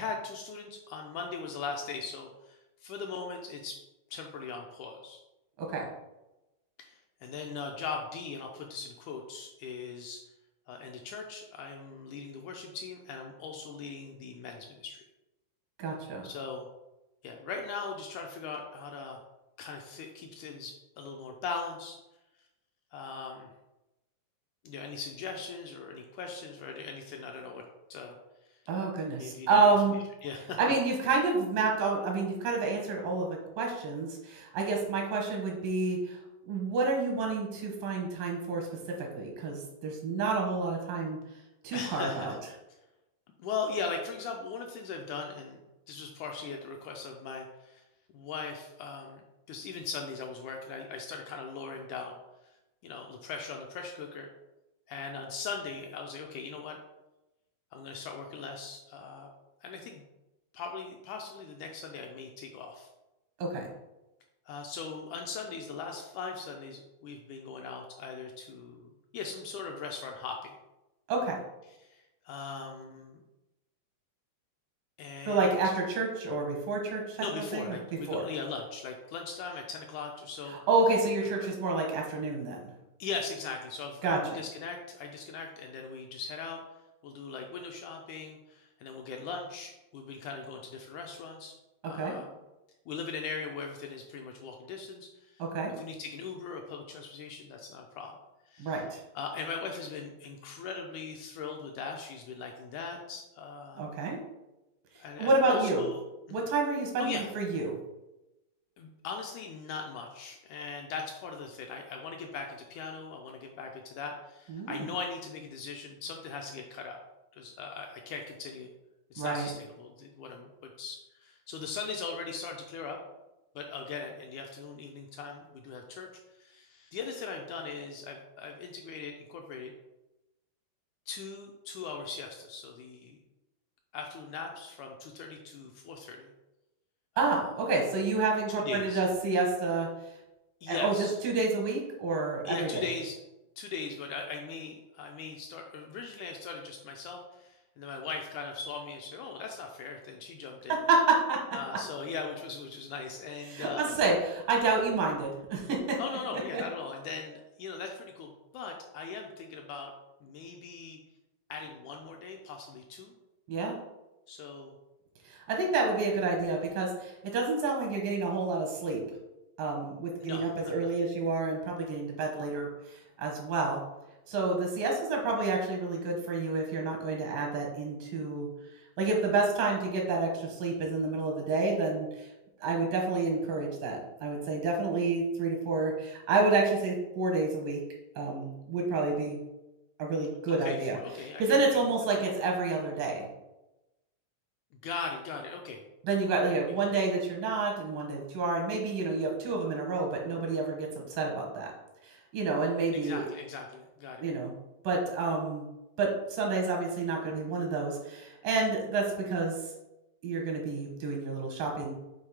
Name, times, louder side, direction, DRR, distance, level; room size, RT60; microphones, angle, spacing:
voice 1, 0.0-3.8 4.1-5.2 6.8-10.2 10.7-15.0 16.2-16.7 17.2-19.2 19.6-22.0 22.9-23.5 24.6-27.6 27.9-28.2 28.5-28.6 29.2-30.6 41.7-42.4 43.4-45.6 45.9-47.8 48.1-49.2 49.5-52.2 52.4-52.6 52.8-54.3 54.9-56.8 57.7-59.3 59.6-60.0 60.5-62.9 64.5-70.5 71.7-73.2 75.0-75.8 77.2-80.6 81.4-81.5 83.0-86.6 87.0-91.6 91.8-92.4 92.9-95.4 95.8-98.2 98.5-98.9 99.2-103.9 105.0-106.0 106.3-106.4 107.0-107.3 108.8-117.0 117.3-118.7 119.1-123.0 123.6-126.1 126.4-129.7 131.1-133.2 133.9-136.3 137.2-137.4 138.5-139.0 140.6-141.1 142.4-143.1 143.6-150.8 151.5-153.9 156.0-159.9 160.2-161.0 161.5-163.1 164.3-164.7 170.2-170.9 190.5-191.8 192.2-192.3 194.8-195.8 202.9-204.2, left 5 dB, 80° left, 2 dB, 1.8 m, -40 dB
voice 2, 15.8-16.3 28.7-30.0 30.6-33.3 33.6-36.2 36.5-38.7 39.0-41.2 41.6-42.4 63.4-63.7 71.1-71.4 75.3-77.8 78.1-78.2 80.5-82.6 84.0-84.2 91.9-92.2 95.4-95.7 98.6-99.0 103.8-104.2 105.2-105.8 106.3-107.8 114.5-114.9 119.2-119.5 137.2-139.9 140.7-142.9 150.7-151.4 153.5-156.0 156.3-156.6 163.5-163.8 165.2-169.0 169.6-173.8 174.3-178.5 179.0-182.3 182.6-187.8 188.2-189.4 190.0-191.0 191.4-193.3 196.0-201.7 202.0-203.2 204.2-204.5 204.8-205.7 206.0-209.6 210.2-211.9, right 3 dB, 85° right, 0 dB, 2.8 m, -29 dB
7.3 x 2.7 x 4.7 m, 0.97 s
omnidirectional pair, 4.0 m